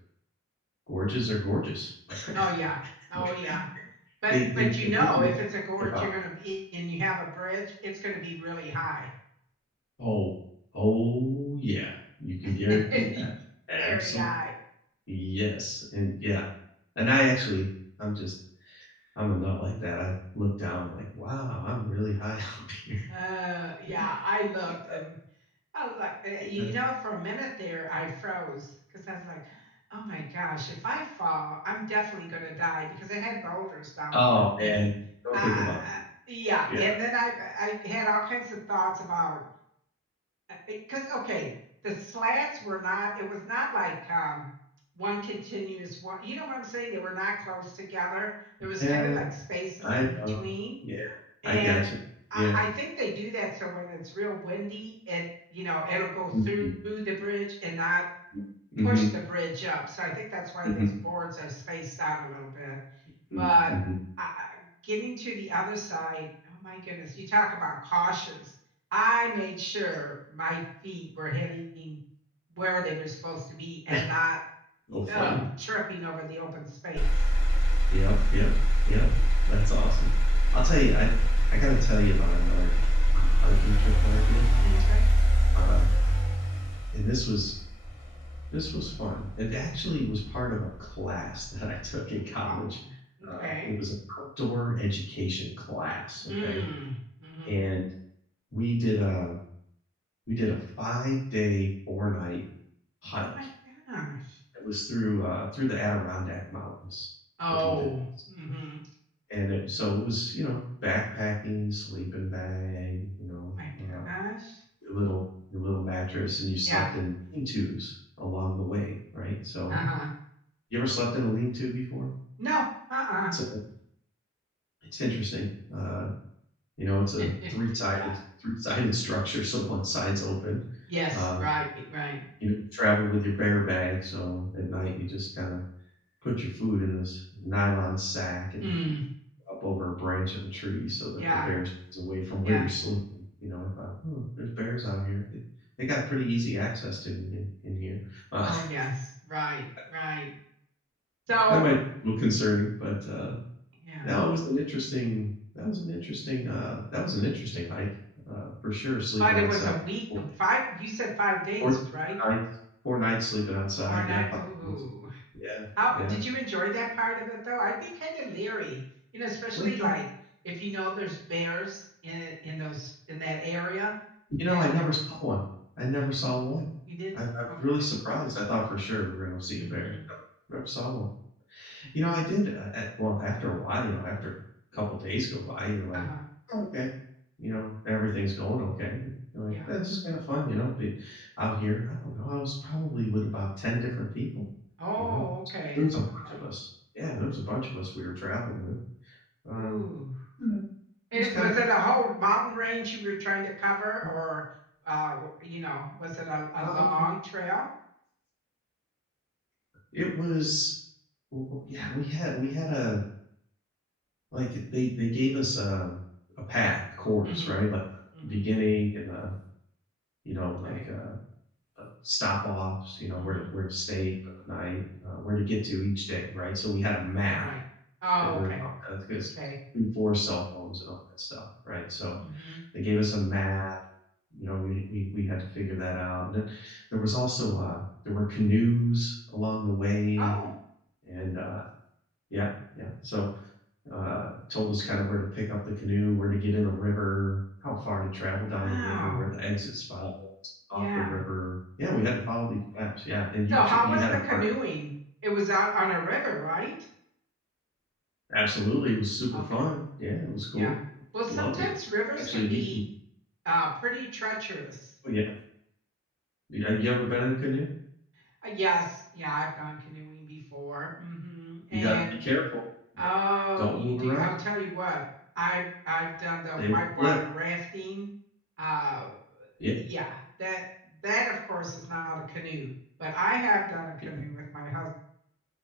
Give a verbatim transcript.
Gorges are gorgeous. Oh, yeah. Oh, yeah. But They they but you they know, didn't if it's a give gorge you're up. gonna be and you have a bridge, it's gonna be really high. Oh, oh, yeah, you can guarantee that. Very Absolutely, high. yes, and yeah, and I actually I'm just I'm a nut like that. I look down, I'm like, "Wow, I'm really high up here." Uh, yeah, I looked and I was like, eh, you Yeah. know, for a minute there, I froze because I was like, "Oh my gosh, if I fall, I'm definitely gonna die," because I had boulders down Oh, below me. man, don't think about Uh, yeah, yeah, and then I I had all kinds of thoughts about because okay, the slats were not it was not like, um, one continuous one you know what I'm saying? They were not close together. There was kinda yeah, like spaces I in know. between. Yeah, I And gotcha. I Yeah, I think they do that so when it's real windy, it you know, it'll go mhm, through the bridge and not push mhm, the bridge up, so I think that's why mhm, those boards are spaced out a little bit. mm, But, mhm. I I getting to the other side, oh my goodness, you talk about cautious. I made sure my feet were hitting where they were supposed to be and not, So ugh, funny. tripping over the open space. Yep, yep, yep. That's awesome. I'll tell you, I I gotta tell you about another, uh, hiking trip that I did, Okay. uh, and this was this was fun. It actually was part of a class that I took in college. Oh, Uh, okay. it was an outdoor education class, okay? Mm, mhm. And we did a we did a five-day, four-night Oh my hike. gosh. It was through, uh, through the Adirondack Mountains that we did Oh, this. mhm. And it so it was, you know, backpacking, sleeping bag, you know, My uh, gosh. your little your little mattress, and you Yeah. slept in lean-tos along the way, right? So, Uh-huh. you ever slept in a lean-to before? No. Uh-uh. So, it's interesting. Uh, you know, it's a Yeah. three-sided three-sided structure, so one side's open. Yes. Uh, Right, right. you know, you travel with your bear bag, so at night you just kinda put your food in this nylon sack and Mm. up over a branch of a tree so that the Yeah. bear stays away from where you're Yeah. sleeping. You know, I thought, "Oh, there's bears out here. They they got pretty easy access to me in in here." Uh, Oh, yes. Right, right. that So might be a little concerning, but, uh, yeah. no, it was an interesting that was an interesting, uh that was an interesting hike, uh, for sure, sleeping But it was outside a week for five you said five four days, right? nights four nights sleeping Or outside, yeah, not five days. ooh. Yeah, How yeah. did you enjoy that part of it, though? I'd be kinda leery, you know, Well, especially, like, if you know there's bears in in those in that area, you know, I and never saw one. I never saw one. you I I didn't? was really Okay. surprised. I thought for sure we're gonna see a bear. Mhm. Nope, never saw one. You know, I did, uh, at well, after a while, you know, after a couple days go by, you're like, Uh-huh. "Oh, okay." You know, everything's going okay. You're like, Yeah. "Eh, this is kinda fun," you know, be out here. I don't know, I was probably with about ten different people, you know? Oh, There okay. was a bunch of Okay. us. Yeah, there was a bunch of us we were traveling with. Um, Ooh. mm, it was It kinda was it a whole mountain range you were trying to cover or, uh, w you know, was it a a um, long trail? it was w w yeah, we had we had a like, they they gave us, um, a path course, Mhm. right? Like, Mhm. beginning and, uh, you know, like, Okay. uh, uh, stop-offs, you know, where to Mhm. where to stay for the night, uh, where to get to each day, right? So we had a map Right. that Oh, we're okay. about to 'cause Okay. before cell phones and all that stuff, right? So Mhm. they gave us a map, you know, we we we had to figure that out, and then there was also, uh there were canoes along the way, Oh, and, uh yeah, yeah, so uh, told us kind of where to pick up the canoe, where to get in the river, how far to travel down the river, where wow. the exit spot was off the Yeah. river. Yeah, we had to follow these maps. Yeah, and you So ch- how you was had a the partner. canoeing? It was out on a river, right? Absolutely, it was super Okay. fun. Yeah, it was Yeah. cool. Well, Loved it. sometimes rivers Actually, can meet be, people. uh, pretty treacherous. Oh, yeah. Y- Have you ever been in a canoe? Uh, yes. Yeah, I've gone canoeing before. Mhm. You got to be And careful. Yeah, oh, don't you move do. I'll around. tell you what. I've I've done the They will flip. whitewater rafting. Uh, Yeah, yeah, that that of course is not a canoe, but I have done a yeah. canoe with my husband.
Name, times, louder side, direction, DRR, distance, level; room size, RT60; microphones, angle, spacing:
voice 1, 0.9-2.3 3.4-3.6 4.3-5.3 5.9-6.0 10.0-10.3 10.7-13.1 13.7-14.2 15.1-16.5 16.9-17.7 18.0-18.3 18.7-18.8 19.1-23.1 24.9-25.0 26.5-26.7 34.1-34.9 35.2-35.8 36.7-36.8 48.8-49.2 49.8-50.5 50.8-51.1 51.4-51.8 52.3-52.6 56.3-56.7 58.7-59.1 60.7-60.8 63.3-63.9 73.9-74.0 74.9-75.4 77.9-78.5 78.9-79.1 79.5-80.1 80.5-81.1 81.5-82.8 83.1-84.5 85.5-85.9 86.9-87.5 88.5-92.7 93.3-93.5 93.8-96.6 97.4-97.8 98.5-99.4 100.3-102.4 103.0-103.3 104.5-107.1 107.6-107.9 109.3-114.1 114.8-115.2 115.5-117.9 118.2-119.7 120.7-122.1 123.3-123.4 124.9-126.1 126.8-128.1 128.4-130.6 131.1-131.4 132.4-135.6 136.2-138.7 139.5-141.6 141.9-143.0 143.4-145.4 145.8-148.6 151.5-151.7 152.0-153.4 154.0-157.9 158.3-159.7 161.6-161.7 162.2-162.4 162.8-164.2 164.6-164.7 165.4-165.7 165.9-166.1 169.6-169.9 174.4-175.4 175.8-176.6 177.1-179.9 180.5-181.1 181.5-184.4 184.7-186.0 186.5-186.9 187.4-189.1 189.3-194.4 195.1-195.2 195.7-196.7 196.9-198.8 199.4-199.8 200.4-200.6 201.1-201.5 206.6-207.0 209.9-210.8 211.3-213.0 214.3-216.0 216.5-217.8 218.2-219.3 220.2-221.1 221.8-224.1 224.5-227.4 228.2-228.5 228.8-229.3 229.7-233.8 234.4-240.3 241.1-241.6 242.3-243.3 243.8-250.3 250.7-253.6 253.8-254.4 258.3-260.8 261.3-261.7 262.3-262.8 265.0-265.2 266.5-267.7 271.7-272.6 273.6-274.3 276.6-277.2 279.6-279.7, left 1 dB, 90° left, -10 dB, 1.2 m, -30 dB
voice 2, 2.3-2.8 3.1-3.7 4.2-9.1 12.4-13.2 13.8-14.5 23.1-25.1 25.7-28.7 29.1-29.6 29.9-34.2 34.6-34.9 35.3-36.0 36.3-39.4 40.7-41.5 41.8-44.5 44.9-48.3 48.6-50.1 50.4-50.8 51.4-51.8 52.3-55.2 55.5-58.0 58.8-62.8 63.4-63.7 64.2-68.5 68.9-72.0 72.5-74.4 75.1-77.1 84.6-85.0 92.4-92.6 93.2-93.7 96.2-97.6 103.2-104.2 107.4-108.8 113.5-114.6 116.6-116.9 119.7-120.1 122.4-122.6 122.9-123.4 127.2-127.5 127.9-128.1 130.9-132.3 138.6-139.0 141.2-141.5 142.4-142.7 148.4-150.3 151.3-151.6 153.8-154.1 159.2-162.2 163.9-165.2 165.8-168.8 169.1-170.0 170.4-173.9 174.5-174.7 176.0-176.3 176.9-177.1 179.5-180.0 185.9-186.2 189.5-189.7 194.8-195.8 196.2-196.4 199.6-200.1 201.1-204.4 204.8-207.7 217.2-217.6 218.1-218.5 220.6-220.8 223.2-223.5 227.3-227.6 228.0-228.7 229.4-229.6 232.1-232.6 240.2-240.5 248.5-249.3 250.7-251.2 253.5-254.9 255.2-256.8 259.3-259.4 260.5-260.8 261.1-262.8 263.4-264.8 268.4-272.2 273.0-275.0 275.4-278.1 278.6-279.1 279.7-280.6 281.0-282.7 283.0-284.9, right 1 dB, 85° right, -2 dB, 0.8 m, -31 dB
Motor vehicle (road), 77.0-91.0 91.4-91.9, equal, 75° left, 1.0 m, -22 dB
2.9 x 2.1 x 2.4 m, 0.63 s
head